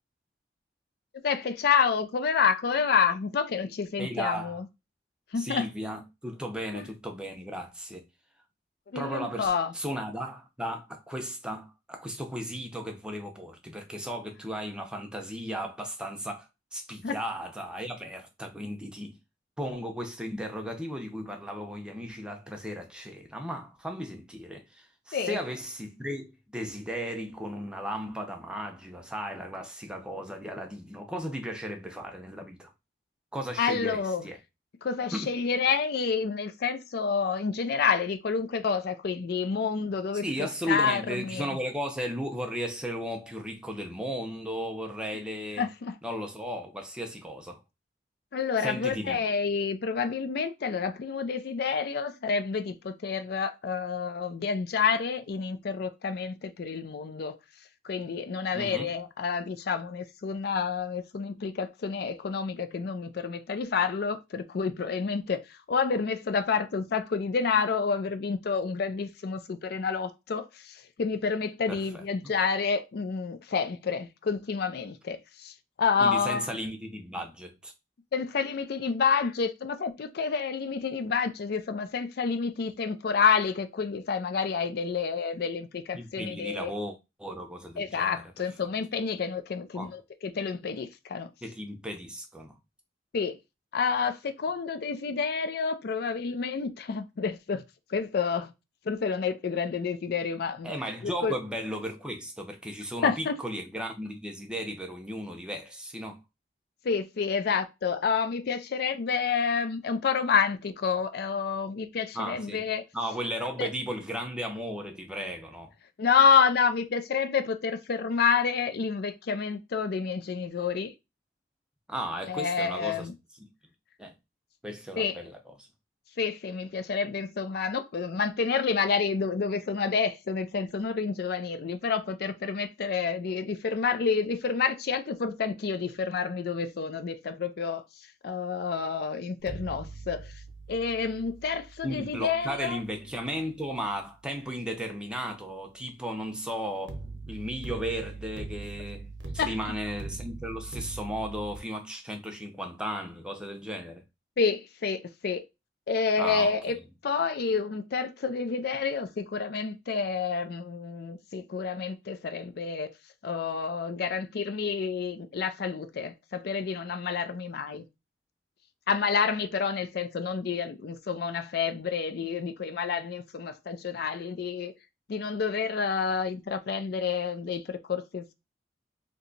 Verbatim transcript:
Giuseppe, ciao, come va? Come va? Un po' che non ci Ehi là, sentiamo. Silvia, tutto bene, tutto bene, grazie. Dimmi Proprio un la po'. persona adatta a questa, a questo quesito che volevo porti, perché so che tu hai una fantasia abbastanza spigliata e aperta, quindi ti pongo questo interrogativo di cui parlavo con gli amici l'altra sera a cena. Ma fammi sentire, se Sì, avessi tre desideri con una lampada magica, sai, la classica cosa di Aladino, cosa ti piacerebbe fare nella vita? Cosa allora, sceglieresti? eh? cosa sceglierei nel senso in generale di qualunque cosa, quindi mondo, dove Sì, assolutamente. Ci sono spostarmi. quelle cose, l'u- vorrei essere l'uomo più ricco del mondo, vorrei le... non lo so, qualsiasi cosa. Allora, Sentiti libero. vorrei probabilmente, allora, primo desiderio sarebbe di poter eh, viaggiare ininterrottamente per il mondo, quindi non avere, Mhm. eh, diciamo, nessuna, nessuna implicazione economica che non mi permetta di farlo, per cui probabilmente o aver messo da parte un sacco di denaro o aver vinto un grandissimo superenalotto che mi permetta di Perfetto. viaggiare, mm, sempre, continuamente. Quindi Ah, senza limiti di budget. senza limiti di budget, ma sai, più che limiti di budget, insomma, senza limiti temporali, che quindi, sai, magari hai delle, delle implicazioni. Impegni di de- lavoro, cose del genere, Esatto, insomma, perfetto. impegni che, non- che- che non- Oh, che te lo impediscano. che ti impediscono. Sì. Ah, secondo desiderio, probabilmente, adesso, questo forse non è il più grande desiderio, ma mm, Eh, ma il il gioco è col- bello per questo, perché ci sono piccoli e grandi desideri per ognuno diversi, no? Sì, sì, esatto. Ah, mi piacerebbe, è un po' romantico, eh, oh, mi Ah, sì. piacerebbe No, quelle robe poter- tipo il grande amore, ti prego, no? No, no, mi piacerebbe poter fermare l'invecchiamento dei miei genitori. Ah, e questa è una cosa... Eh, Sì, eh, questa è una sì, bella cosa. sì, sì, mi piacerebbe insomma no, mantenerli magari do- dove sono adesso, nel senso non ringiovanirli, però poter permettere di, di fermarli, di fermarci anche forse anch'io di fermarmi dove sono, detta proprio eh, internos. E, terzo Quindi bloccare desiderio. l'invecchiamento, ma a tempo indeterminato, tipo, non so, il miglio verde che si rimane sempre allo stesso modo fino a centocinquanta anni, cose del genere. Sì, sì, sì. Ah, E, ok. e poi un terzo desiderio sicuramente, mm, sicuramente sarebbe oh, garantirmi la salute, sapere di non ammalarmi mai. Ammalarmi però nel senso non di insomma una febbre, di, di quei malanni insomma stagionali, di, di non dover eh, intraprendere dei percorsi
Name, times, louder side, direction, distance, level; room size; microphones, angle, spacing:
voice 1, 1.2-4.7 5.3-5.7 6.7-6.8 8.9-9.7 17.0-17.1 25.1-25.4 33.6-34.3 34.8-41.6 45.6-46.0 48.3-57.4 57.8-76.5 78.1-86.7 87.8-91.3 93.1-93.4 93.7-97.6 97.9-98.5 98.9-100.7 101.0-101.3 103.0-103.4 106.8-112.8 113.6-113.7 116.0-120.9 122.3-123.1 125.0-125.2 126.2-137.8 138.2-140.3 140.7-142.8 149.4-149.6 154.4-155.4 155.9-156.8 157.0-162.9 163.2-167.8 168.9-174.7 175.1-178.3, left 5 dB, 60° left, 0.4 m, -29 dB
voice 2, 4.0-4.6 5.4-8.0 8.9-19.2 19.6-32.7 33.3-34.4 35.1-35.3 40.2-45.6 46.0-47.6 48.6-49.2 58.5-58.9 71.7-72.0 76.0-77.7 85.9-88.2 89.7-89.9 91.4-92.6 100.6-106.2 112.1-112.7 112.9-115.7 121.9-123.1 123.4-123.5 124.0-124.1 124.6-125.4 141.8-147.0 147.3-154.0 156.2-156.5, equal, 5° right, 0.5 m, -35 dB
sound 1, 139.4-144.5 146.9-151.6, right 3 dB, 75° right, 0.8 m, -42 dB
2.7 x 2.2 x 3.9 m
head